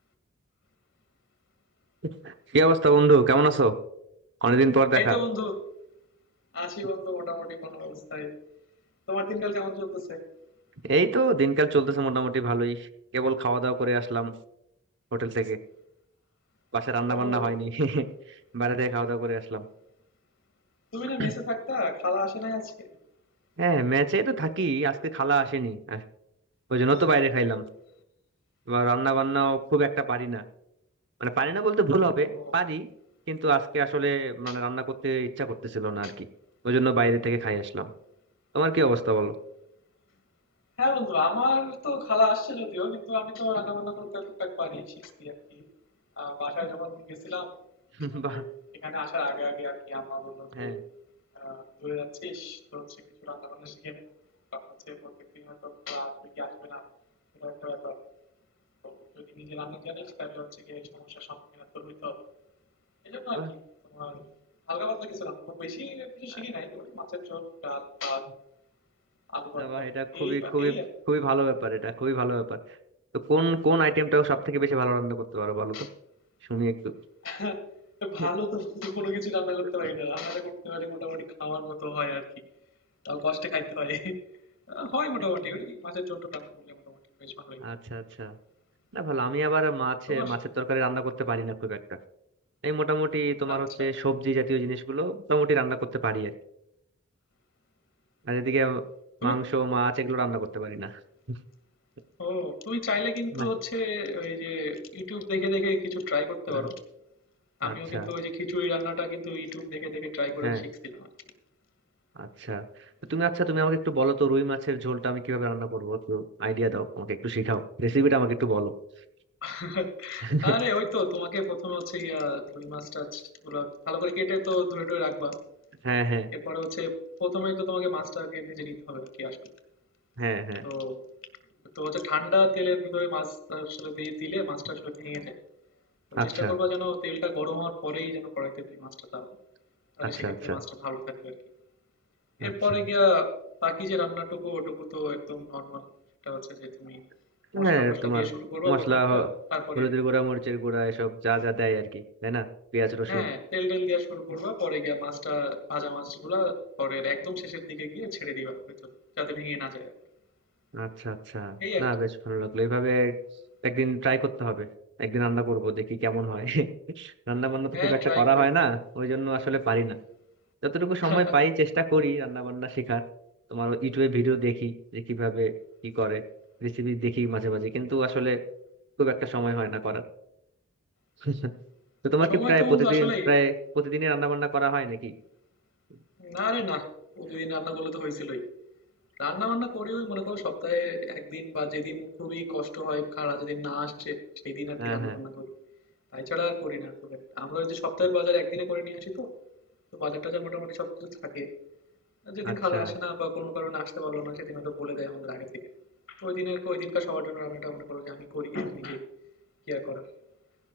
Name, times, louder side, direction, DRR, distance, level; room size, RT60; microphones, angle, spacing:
voice 1, 2.2-3.7 4.4-5.2 10.8-14.3 15.1-15.6 16.7-18.0 18.5-19.7 21.0-21.3 23.6-26.0 26.7-27.6 28.7-30.4 31.2-32.9 33.3-36.3 36.6-37.9 38.5-39.3 48.0-48.4 50.5-50.8 63.4-63.5 66.3-66.4 69.6-70.7 71.1-72.6 73.3-75.8 76.5-76.9 78.2-78.3 87.6-88.4 88.9-91.8 92.6-95.8 96.0-96.3 98.2-98.8 99.2-100.9 103.3-103.5 106.5-106.7 107.6-108.1 110.4-110.6 112.2-112.6 113.1-118.7 120.2-120.5 125.8-126.3 130.2-130.7 136.2-136.6 140.0-140.6 142.4-142.8 147.5-148.3 148.6-149.3 149.8-152.5 152.7-153.3 160.7-163.1 163.6-164.7 165.0-166.7 167.0-170.0 170.6-173.0 173.5-175.5 175.8-176.2 176.6-178.4 179.0-180.0 181.2-181.5 182.0-185.1 194.8-195.2 202.4-202.9, right 3 dB, 60° right, 7 dB, 0.9 m, -26 dB
voice 2, 4.9-5.5 6.5-8.3 9.1-10.2 17.1-17.5 20.9-22.9 32.2-32.4 34.5-34.6 36.0-36.1 40.8-45.6 46.2-47.5 48.0-48.4 48.8-50.7 51.4-52.8 53.2-54.0 54.9-55.0 55.3-56.8 57.4-57.9 58.8-61.3 61.5-62.1 63.0-63.6 63.9-64.3 64.7-68.2 69.3-69.6 70.1-70.8 75.7-75.9 77.2-77.6 78.0-82.2 83.0-84.2 84.7-87.6 90.1-90.4 93.5-93.6 99.2-99.5 102.2-106.7 107.6-111.1 119.4-125.4 126.3-129.4 130.6-131.0 131.8-135.4 136.2-139.3 140.0-141.3 142.4-143.3 143.6-145.8 146.3-147.0 147.5-149.3 149.5-149.9 153.1-158.7 159.2-159.9 161.6-161.9 167.7-168.4 171.0-171.2 182.3-183.3 186.2-186.8 187.2-188.4 189.2-194.2 194.4-195.4 196.1-199.3 199.9-201.5 202.3-205.5 206.1-209.0 209.7-210.0, left 3 dB, 65° left, 8 dB, 2.1 m, -31 dB
16.5 x 16.0 x 2.3 m, 0.78 s
head